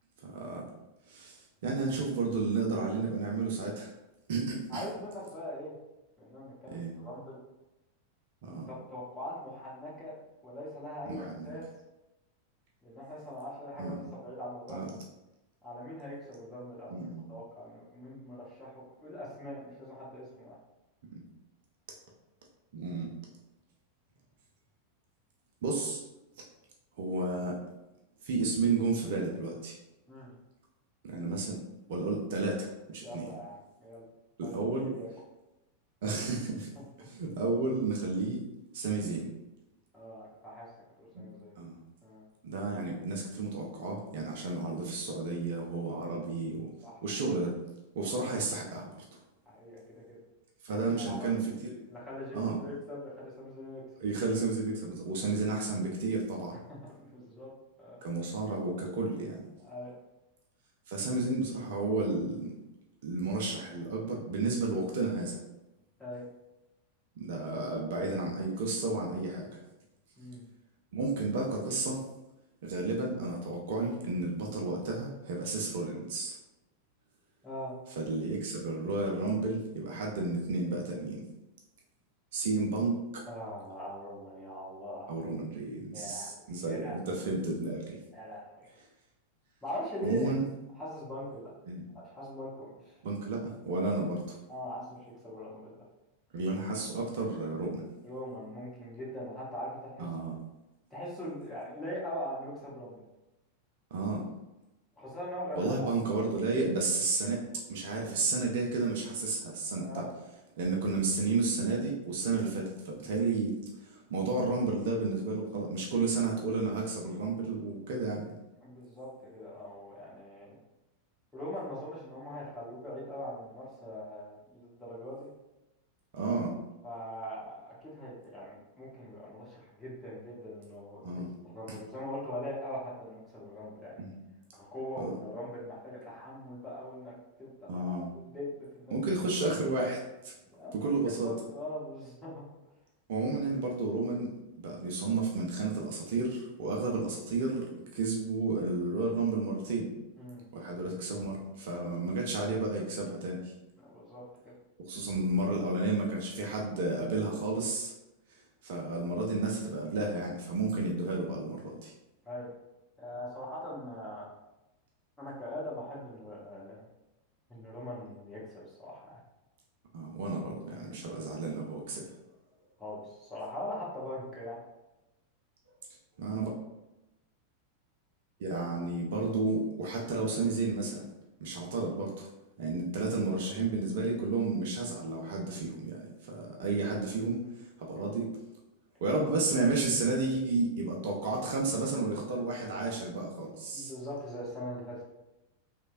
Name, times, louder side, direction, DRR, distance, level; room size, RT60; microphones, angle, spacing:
voice 1, 0.2-0.6 1.1-3.9 4.3-4.9 6.7-6.9 8.4-8.7 11.1-11.5 13.8-14.0 14.7-14.8 16.9-17.3 21.1-21.2 22.7-23.1 25.6-26.0 27.0-27.6 28.2-29.8 31.0-31.6 31.9-33.3 34.4-34.9 36.0-36.7 37.0-38.4 38.7-39.3 41.1-41.3 41.6-41.8 42.4-46.7 47.0-47.5 48.0-49.0 50.6-51.8 52.3-52.6 54.0-56.6 58.0-59.4 60.9-62.5 63.0-65.4 67.2-69.6 70.9-72.0 72.6-76.4 78.0-81.2 82.3-83.2 85.1-88.0 90.0-90.4 91.7-91.8 93.0-94.4 96.3-97.8 100.0-100.4 103.9-104.3 105.6-110.1 110.6-118.3 126.1-126.5 131.0-131.3 134.0-134.2 135.0-135.1 137.7-138.1 138.9-140.3 140.7-141.3 143.1-149.9 150.5-153.5 154.9-157.9 158.6-161.9 169.9-172.0 176.2-176.5 178.4-181.1 181.4-182.3 182.6-188.3 189.0-193.9, right 3 dB, 55° right, -1 dB, 0.4 m, -32 dB
voice 2, 4.7-5.7 6.2-7.4 8.7-10.2 10.4-11.7 12.8-15.0 15.6-20.6 30.1-30.4 33.0-34.0 34.4-35.1 39.9-40.7 41.0-41.5 42.0-42.2 46.8-47.3 48.0-48.1 49.4-50.2 50.7-51.3 51.9-53.8 56.5-57.5 57.8-58.0 59.6-59.9 66.0-66.2 70.2-70.4 77.4-77.7 83.3-85.2 85.9-86.3 86.6-87.0 88.1-88.7 89.6-90.3 90.8-91.5 91.9-93.0 94.5-95.8 98.0-100.1 100.9-103.0 105.0-105.9 109.8-110.1 118.6-120.6 121.3-125.3 126.8-133.9 134.5-139.0 140.4-142.4 150.2-150.5 153.8-154.5 162.2-162.5 163.0-164.3 165.2-166.8 167.5-169.2 172.8-174.6 193.7-195.1, left 1 dB, 10° left, -7 dB, 1.2 m, -42 dB
3.0 x 2.1 x 2.5 m, 0.97 s
figure-of-eight pair, 90°, 0 cm